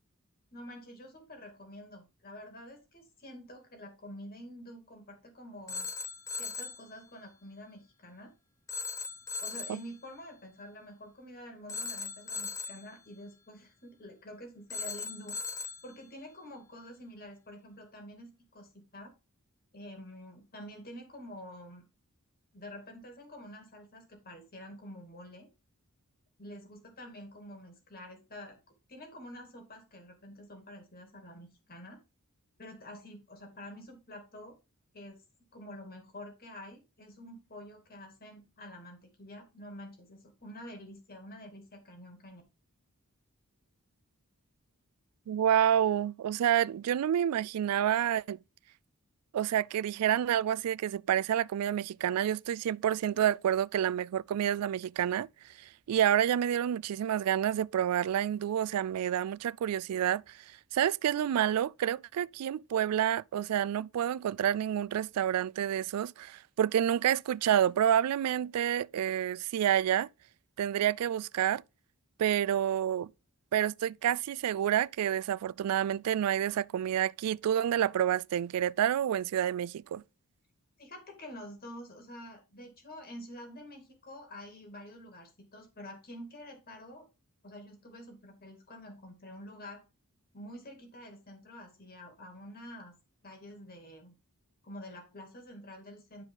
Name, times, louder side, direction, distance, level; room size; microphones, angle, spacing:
voice 1, 0.5-5.9 6.4-8.3 9.4-15.4 15.8-19.1 19.7-21.8 22.5-25.5 26.4-28.6 28.9-32.0 32.6-34.6 34.9-35.2 35.5-42.4 80.8-87.1 87.4-89.8 90.3-93.0 93.2-94.1 94.6-96.2, left 1 dB, 45° left, 2.6 m, -48 dB
Telephone, 5.7-6.8 8.7-9.9 11.7-12.9 14.7-15.9, left 4 dB, 15° left, 0.4 m, -38 dB
voice 2, 45.3-48.4 49.3-55.3 55.9-60.2 60.7-70.1 70.6-71.6 72.2-73.1 73.5-80.0, right 10 dB, 80° right, 0.3 m, -28 dB
11.5 x 4.8 x 3.8 m
head